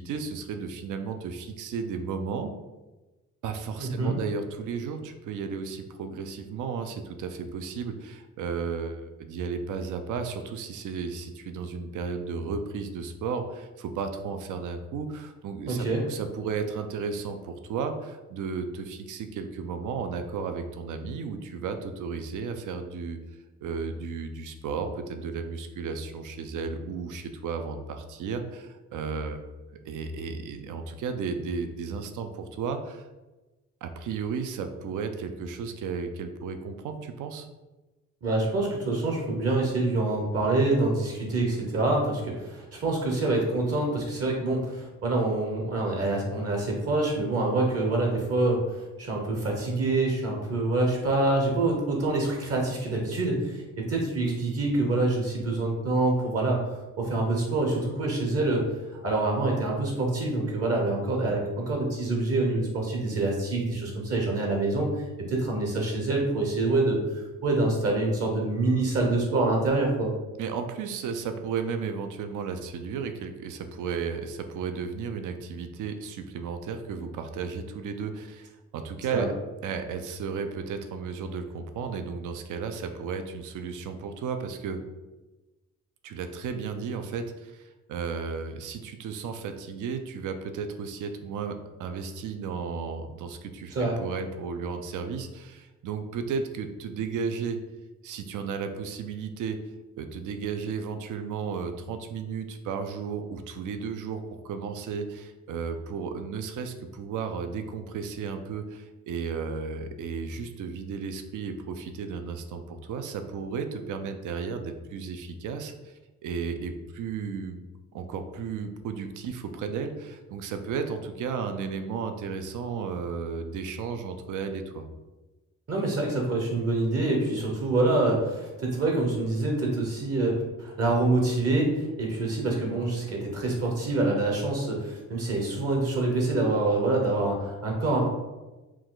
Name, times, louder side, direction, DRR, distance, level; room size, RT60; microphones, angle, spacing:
voice 1, 0.0-2.5 3.4-23.2 23.6-29.4 29.7-33.0 33.8-37.5 70.4-79.3 79.6-84.8 86.0-97.6 98.0-99.6 100.0-117.7 117.9-124.9, right 5 dB, 80° right, 7 dB, 0.5 m, -34 dB
voice 2, 3.8-4.2 15.7-16.0 38.2-58.6 59.0-67.0 67.4-70.1 79.1-79.3 93.7-94.0 125.7-138.1, right 2 dB, 50° right, 0 dB, 0.9 m, -26 dB
4.7 x 2.4 x 3.8 m, 1.1 s
cardioid pair, 120°, 31 cm